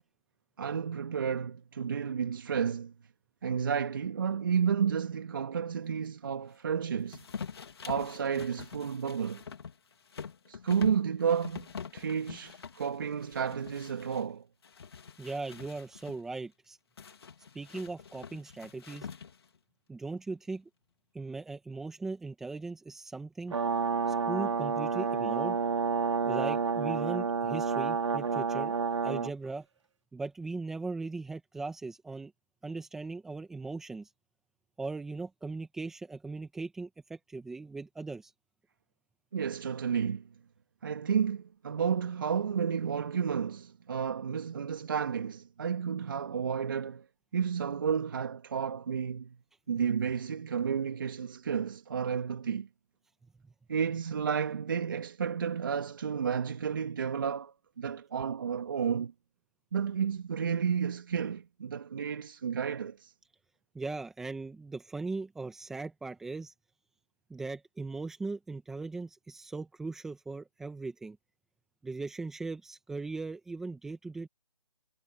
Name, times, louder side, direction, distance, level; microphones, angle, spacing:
voice 1, 0.6-2.9 3.4-7.2 7.8-9.4 10.5-11.7 11.9-14.4 39.3-40.2 40.8-47.0 47.3-49.4 49.7-52.7 53.7-59.1 59.7-63.1, right 7 dB, 30° right, 1.9 m, -31 dB
sound 1, 7.1-14.2 14.6-16.2 17.0-19.6, left 6 dB, 40° left, 3.2 m, -45 dB
voice 2, 15.2-16.8 17.5-19.1 19.9-20.6 21.1-23.6 24.1-25.6 26.2-28.7 29.0-29.7 30.1-32.3 32.6-34.1 34.8-38.3 63.7-66.5 67.3-71.2 71.8-74.3, right 3 dB, ahead, 1.7 m, -39 dB
Brass instrument, 23.5-29.3, right 5 dB, 45° right, 4.4 m, -29 dB
figure-of-eight pair, 170°, 21 cm